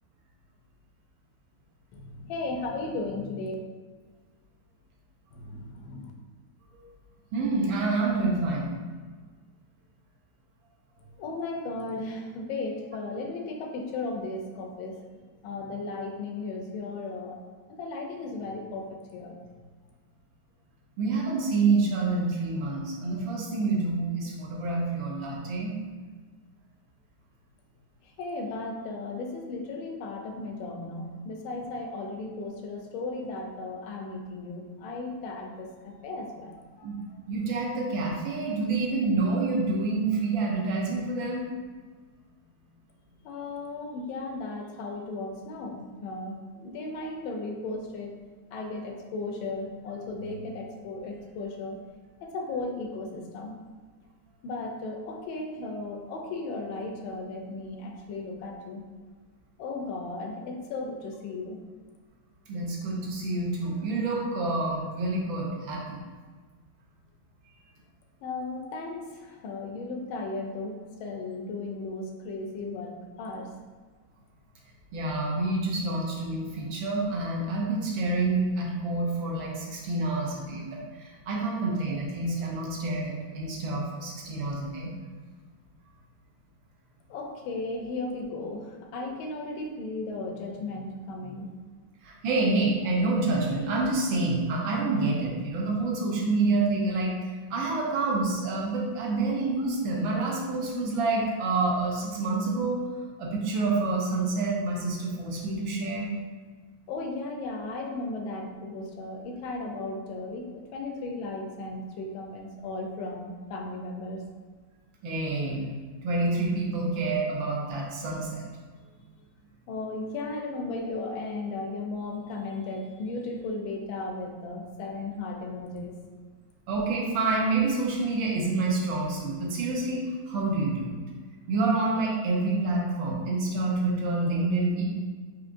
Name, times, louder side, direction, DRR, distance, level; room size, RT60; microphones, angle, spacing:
voice 1, 1.9-3.5 5.3-6.1 11.2-15.0 15.4-17.4 17.8-19.3 28.2-36.9 43.2-48.2 48.5-51.8 52.2-53.6 54.4-58.8 59.6-61.6 68.2-73.5 87.1-91.5 106.9-114.2 119.7-125.9, left 2 dB, 85° left, 2 dB, 1.4 m, -35 dB
voice 2, 7.3-8.7 21.0-25.7 36.8-37.0 37.3-41.5 62.5-66.0 74.9-84.9 92.0-97.1 97.5-102.8 103.2-106.1 115.0-115.6 116.0-118.4 126.7-130.9 131.5-134.9, right 3 dB, 80° right, -3 dB, 1.5 m, -27 dB
4.7 x 2.8 x 2.5 m, 1.5 s
omnidirectional pair, 2.1 m